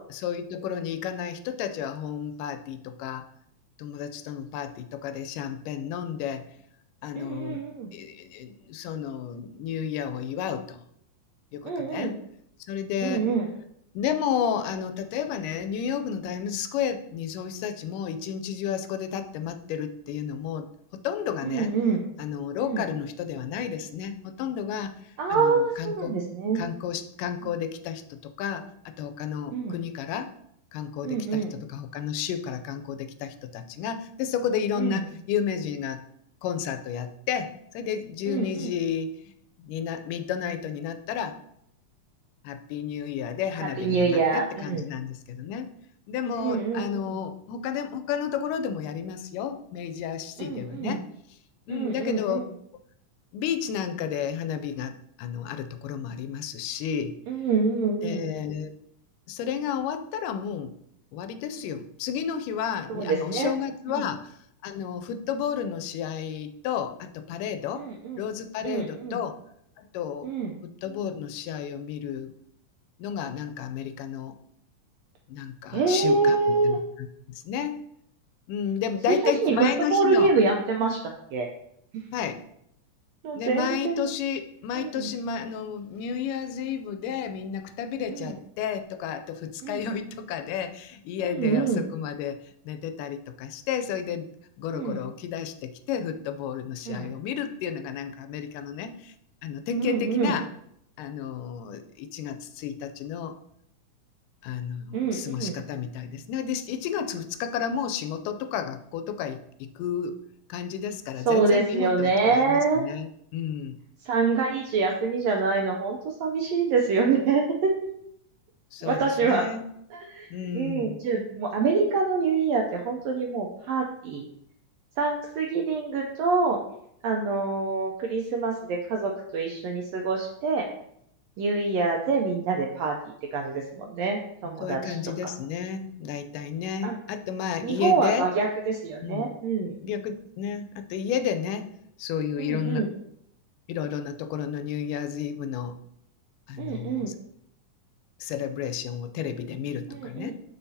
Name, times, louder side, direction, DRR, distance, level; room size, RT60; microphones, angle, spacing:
voice 1, 0.1-3.3 3.8-6.5 7.0-7.6 7.9-10.8 11.5-12.2 12.7-13.3 13.9-21.8 22.2-26.2 26.6-30.3 30.7-36.0 36.4-41.4 42.4-45.7 46.1-51.0 51.7-52.4 53.3-57.2 58.0-58.7 59.3-60.7 61.1-64.4 64.6-67.9 68.1-69.4 69.8-70.3 70.6-72.3 73.0-74.4 75.3-76.8 77.3-77.8 78.5-80.3 82.1-82.4 83.4-94.3 94.6-99.1 99.4-100.5 101.0-103.4 104.4-110.2 110.5-113.8 118.7-119.7 120.3-121.0 134.6-138.3 139.0-139.3 139.8-141.7 142.0-142.8 143.7-145.8 146.5-147.2 148.2-150.3, left 8 dB, 90° left, 9 dB, 2.1 m, -32 dB
voice 2, 7.1-7.9 11.6-12.1 13.0-13.5 21.4-22.0 22.6-22.8 25.2-26.6 29.5-29.7 31.0-31.5 34.8-35.0 38.3-38.7 43.8-44.8 46.3-46.9 50.4-51.0 51.7-52.4 57.3-58.3 62.9-63.5 63.9-64.1 67.7-68.2 68.6-69.2 70.2-70.5 75.7-76.8 79.1-81.0 81.3-81.5 81.9-82.0 83.2-84.0 84.7-85.1 88.1-88.4 89.6-89.9 91.2-91.8 94.7-95.0 96.9-97.1 99.8-100.4 104.9-105.6 111.3-112.9 114.0-117.7 118.8-119.4 119.9-120.3 120.5-124.3 125.0-126.6 127.0-130.7 131.4-133.0 133.3-134.9 136.8-137.0 137.6-139.7 142.4-142.9 146.6-147.1 149.9-150.3, right 4 dB, 85° right, 1 dB, 1.5 m, -26 dB
6.9 x 5.7 x 2.7 m, 0.72 s
omnidirectional pair, 3.7 m